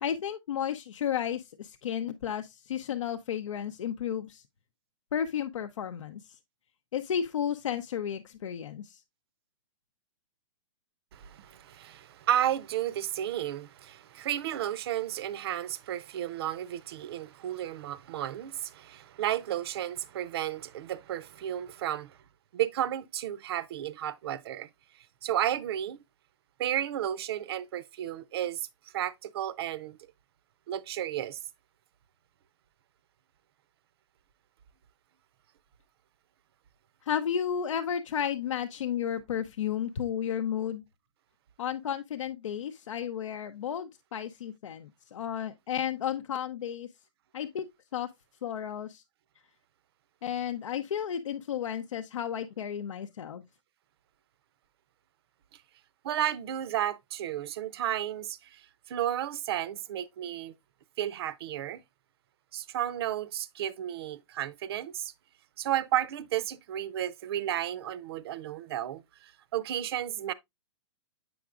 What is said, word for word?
I think moisturized skin plus seasonal fragrance improves perfume performance. It's a full sensory experience. I do the same. Creamy lotions enhance perfume longevity in cooler mo- months. Light lotions prevent the perfume from becoming too heavy in hot weather. So I agree. Pairing lotion and perfume is practical and luxurious. Have you ever tried matching your perfume to your mood? On confident days, I wear bold, spicy scents. On, and on calm days, I pick soft florals, and I feel it influences how I carry myself. Well, I do that too. Sometimes floral scents make me feel happier. Strong notes give me confidence. So I partly disagree with relying on mood alone, though. Occasions matter.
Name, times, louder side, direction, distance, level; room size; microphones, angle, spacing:
voice 1, 0.0-4.4 5.1-6.2 6.9-9.0 37.1-40.8 41.6-46.9 47.3-47.6 47.9-48.1 48.4-49.0 50.2-53.4, left 9 dB, 85° left, 0.6 m, -33 dB
voice 2, 11.1-22.2 22.5-24.7 25.2-26.0 26.6-28.7 28.9-30.0 30.7-31.4 56.0-60.5 61.0-61.8 62.5-65.1 65.6-70.3, right 11 dB, 55° right, 0.6 m, -33 dB
7.8 x 6.0 x 2.4 m
hypercardioid pair, 150°, 16 cm